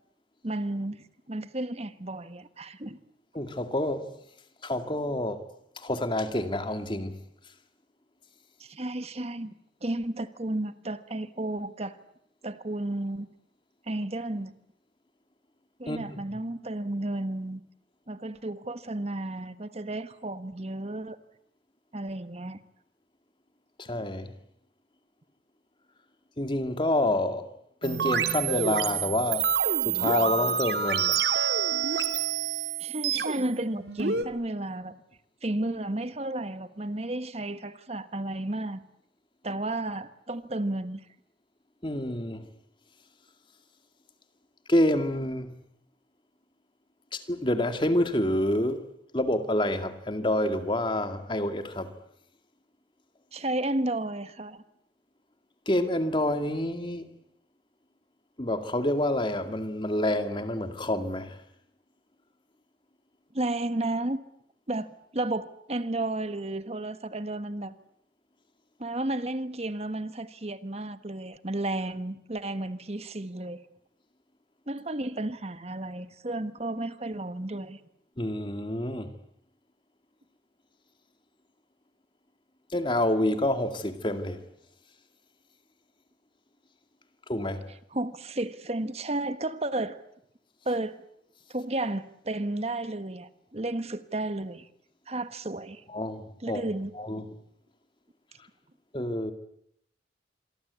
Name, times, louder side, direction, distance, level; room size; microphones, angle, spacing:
voice 1, 0.4-3.0 8.6-9.5 9.8-11.9 12.4-13.3 13.9-14.5 15.8-17.6 18.1-21.2 21.9-22.6 32.8-34.9 35.4-38.8 39.4-41.0 53.3-54.6 63.3-64.2 64.7-64.9 65.1-67.7 68.8-73.6 74.7-77.8 87.9-90.0 90.6-91.0 91.5-94.7 95.1-95.8 96.4-96.9, right 2 dB, 35° right, 1.4 m, -32 dB
voice 2, 3.3-4.1 4.6-5.4 5.8-7.2 15.9-16.2 23.9-24.3 26.4-27.5 27.8-29.5 29.8-31.2 41.8-42.4 44.7-45.5 47.1-48.8 49.1-51.9 55.7-57.1 58.4-61.4 78.2-79.1 82.7-84.4 87.3-87.6 95.9-96.6 97.0-97.3 98.9-99.3, left 1 dB, 30° left, 2.2 m, -28 dB
sound 1, 27.8-34.2, right 7 dB, 65° right, 2.1 m, -27 dB
27.0 x 23.5 x 8.3 m
head